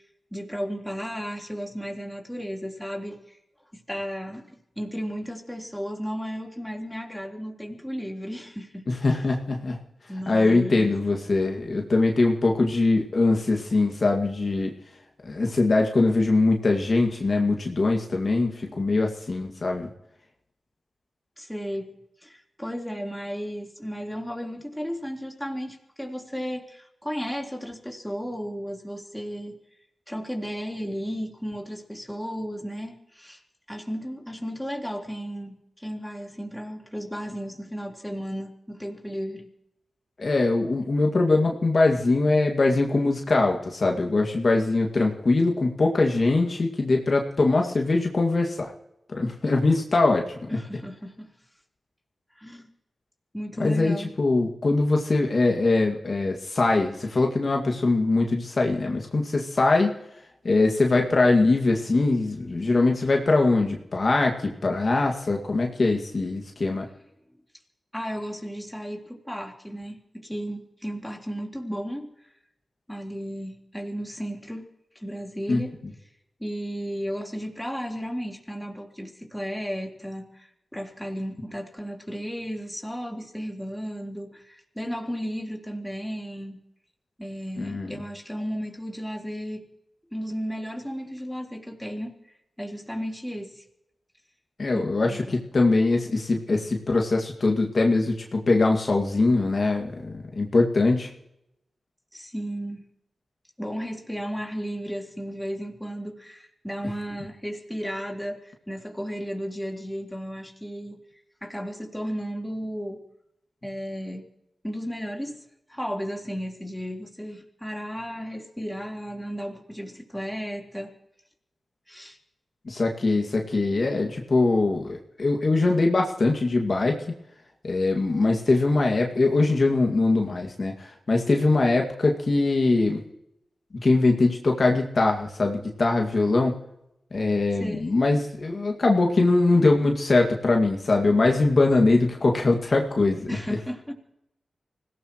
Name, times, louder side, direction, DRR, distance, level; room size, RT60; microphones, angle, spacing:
voice 1, 0.3-3.2 3.7-4.5 4.8-9.3 10.1-10.9 21.4-21.9 22.2-29.6 30.1-33.4 33.7-39.5 50.5-51.3 52.4-52.7 53.3-54.1 67.9-72.1 72.9-74.7 75.0-75.8 76.4-86.6 87.2-89.6 90.1-92.1 92.6-93.6 94.7-95.3 102.1-102.9 103.6-111.0 111.4-113.0 113.6-114.2 114.6-115.4 115.7-120.9 121.9-122.2 137.6-138.0 143.3-143.9, equal, 5° left, 1 dB, 3.7 m, -34 dB
voice 2, 8.9-9.8 10.3-14.7 15.2-19.9 40.2-48.7 49.1-50.3 53.6-59.9 60.4-66.9 75.5-75.6 87.6-87.9 94.6-101.1 122.7-127.0 127.6-133.0 133.8-136.6 137.1-143.4, left 3 dB, 55° left, 1 dB, 2.1 m, -22 dB
25.0 x 17.5 x 3.1 m, 0.84 s
cardioid pair, 45°, 0 cm